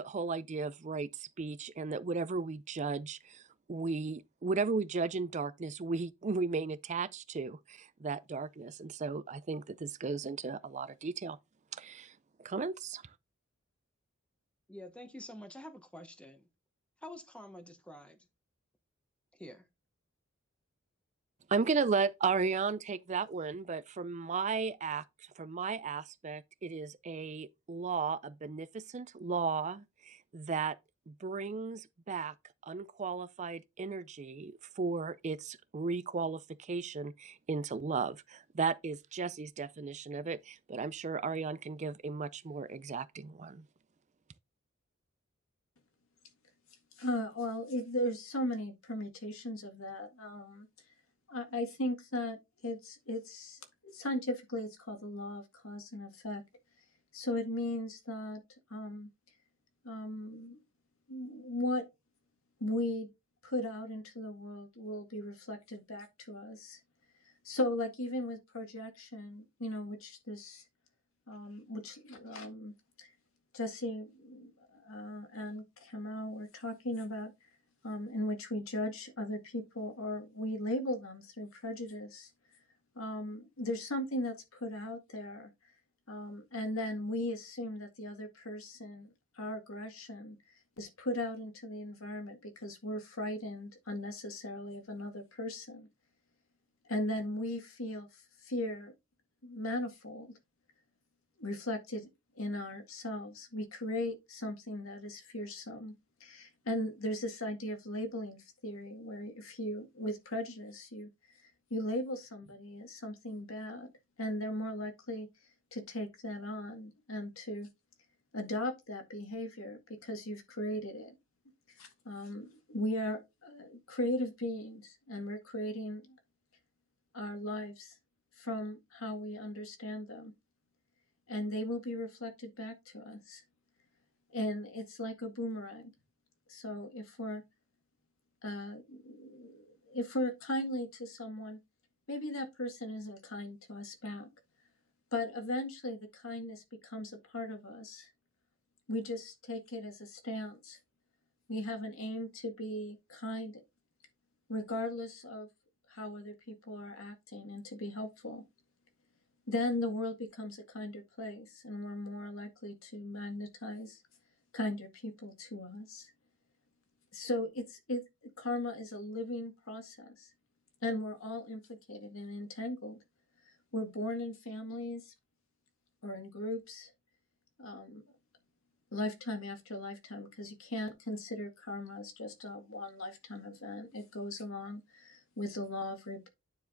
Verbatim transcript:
the whole idea of right speech, and that whatever we judge, we whatever we judge in darkness, we remain attached to that darkness. And so I think that this goes into a lot of detail. Comments? Yeah, thank you so much. I have a question. How is karma described here? I'm going to let Ariane take that one, but from my act, from my aspect, it is a law, a beneficent law that brings back unqualified energy for its requalification into love. That is Jesse's definition of it, but I'm sure Ariane can give a much more exacting one. Uh, well, it, there's so many permutations of that. Um, I think that it's it's scientifically it's called the law of cause and effect. So it means that um, um, what we put out into the world will be reflected back to us. So, like even with projection, you know, which this, um, which um, Jesse uh, and Kamau were talking about. Um, in which we judge other people or we label them through prejudice. Um, there's something that's put out there, um, and then we assume that the other person, our aggression, is put out into the environment because we're frightened unnecessarily of another person. And then we feel fear manifold reflected in ourselves. We create something that is fearsome. And there's this idea of labeling theory where if you, with prejudice, you you label somebody as something bad, and they're more likely to take that on and to adopt that behavior because you've created it. Um, we are uh, creative beings, and we're creating our lives from how we understand them, and they will be reflected back to us. And it's like a boomerang. So if we're uh, if we're kindly to someone, maybe that person isn't kind to us back, but eventually the kindness becomes a part of us. We just take it as a stance. We have an aim to be kind, regardless of how other people are acting, and to be helpful. Then the world becomes a kinder place, and we're more likely to magnetize kinder people to us. So it's it karma is a living process, and we're all implicated and entangled. We're born in families or in groups, um, lifetime after lifetime, because you can't consider karma as just a one lifetime event. It goes along with the law of rebirth.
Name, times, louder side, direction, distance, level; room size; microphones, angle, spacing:
voice 1, 0.0-3.4 3.7-11.4 11.7-12.1 12.4-13.0 21.5-25.0 25.4-30.8 31.1-32.3 32.6-43.6, right 4 dB, 35° right, 0.4 m, -35 dB
voice 2, 14.7-16.5 17.0-18.3 19.3-19.7, left 1 dB, 5° left, 1.0 m, -48 dB
voice 3, 47.0-50.7 51.3-52.4 52.6-53.6 53.9-56.4 57.1-58.4 58.7-59.1 59.8-60.6 61.1-61.8 62.6-63.1 63.4-66.8 67.4-70.6 71.3-72.7 73.0-73.1 73.5-77.3 77.8-82.3 83.0-85.5 86.1-89.1 89.4-90.4 90.8-95.9 96.9-98.1 98.4-98.9 99.4-100.3 101.4-102.1 102.4-105.9 106.2-111.1 111.7-113.9 114.2-115.3 115.7-117.7 118.3-121.2 121.8-126.2 127.1-127.9 128.4-130.3 131.3-133.4 134.3-135.9 136.5-137.4 138.4-141.6 142.1-144.3 145.1-148.1 148.9-150.8 151.5-153.5 154.5-155.5 155.9-158.4 159.5-164.0 164.5-166.1 167.1-168.0 168.4-170.3 170.8-171.6 171.9-173.0 173.7-175.1 176.0-176.9 177.6-178.0 178.9-186.3, left 1 dB, 80° left, 2.0 m, -38 dB
9.5 x 4.7 x 3.8 m
head